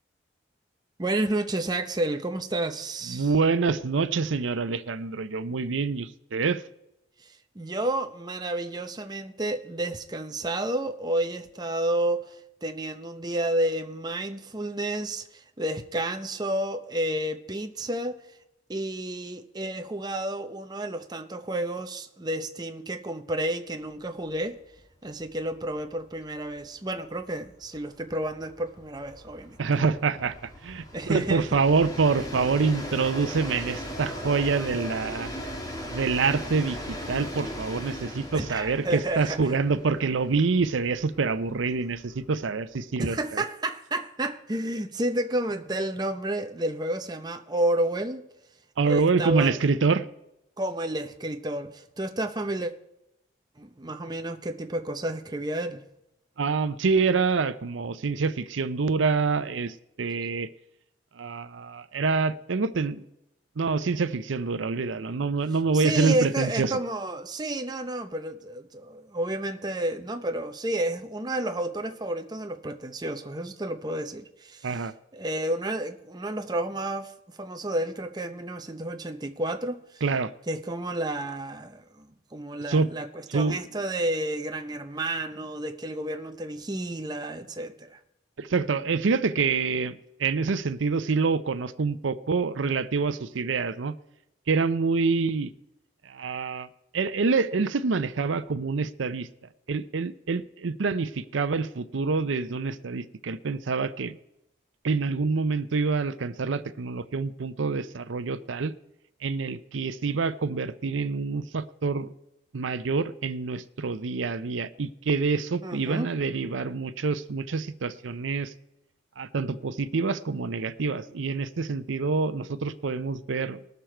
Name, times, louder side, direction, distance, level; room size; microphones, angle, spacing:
voice 1, 1.0-3.3 7.2-18.2 18.7-24.6 25.0-29.6 30.9-31.6 38.3-39.6 43.0-48.2 48.8-49.6 50.6-52.7 53.6-55.8 65.7-74.9 75.1-80.0 80.5-88.0 115.6-116.1, right 1 dB, 20° right, 0.7 m, -31 dB
voice 2, 3.1-6.6 29.6-30.4 30.6-35.3 35.9-43.4 48.8-50.1 56.4-60.5 61.2-63.0 63.6-66.8 74.6-74.9 80.0-80.3 82.7-82.9 83.3-83.6 88.4-93.9 94.5-95.5 96.1-96.7 96.9-99.3 99.7-104.2 104.8-108.7 109.2-112.1 112.5-118.5 119.2-123.6, right 4 dB, 85° right, 0.6 m, -26 dB
Train, 24.3-24.4 24.7-24.8 25.1-42.5, equal, 20° left, 1.4 m, -39 dB
20.0 x 6.8 x 4.5 m
head